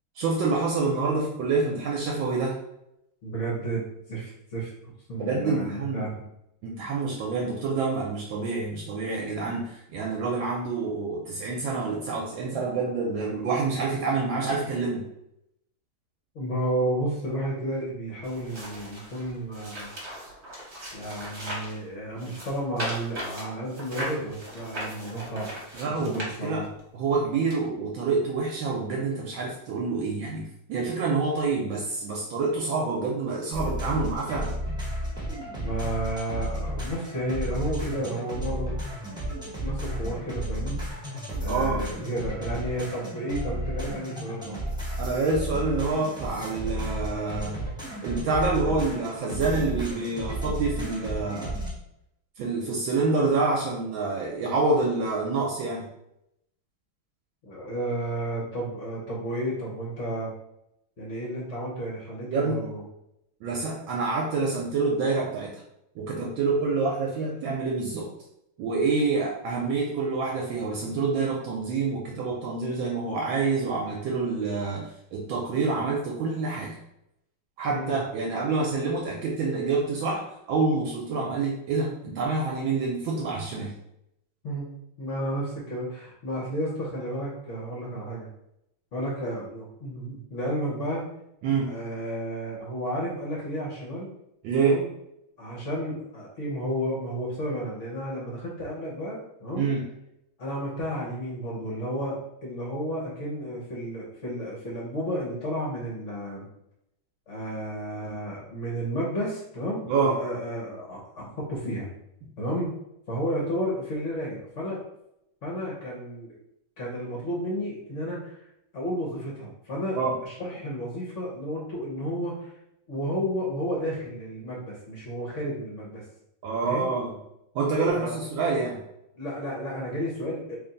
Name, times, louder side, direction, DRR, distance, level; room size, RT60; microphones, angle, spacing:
voice 1, 0.1-2.6 5.1-6.1 6.6-15.1 25.7-26.6 26.9-34.5 41.5-41.8 45.0-47.6 48.0-51.5 52.4-55.9 62.3-62.6 63.4-65.6 65.9-68.1 68.6-76.8 77.6-83.7 91.4-91.7 94.4-94.8 99.6-99.8 109.9-110.2 120.0-120.2 126.4-127.1 127.5-128.8, right 4 dB, 75° right, -2 dB, 1.3 m, -27 dB
voice 2, 3.2-4.7 5.1-6.1 16.3-19.9 20.9-25.5 25.8-26.6 35.6-38.8 39.6-40.8 41.4-44.6 57.4-60.3 61.0-62.8 77.7-78.0 84.4-88.3 88.9-91.0 91.7-94.1 94.6-94.9 95.4-99.7 100.4-106.5 107.3-111.9 112.4-112.7 113.1-114.8 115.4-116.4 116.8-118.4 118.7-122.5 122.9-126.0 126.6-126.9 127.9-128.2 129.2-130.6, right 1 dB, 60° left, -5 dB, 0.8 m, -32 dB
sound 1, 18.2-21.8 22.2-26.8 27.5-27.6, equal, 40° right, 1.1 m, -38 dB
sound 2, 33.5-51.7, equal, 5° right, 0.3 m, -33 dB
3.3 x 2.5 x 3.8 m, 0.81 s
omnidirectional pair, 2.3 m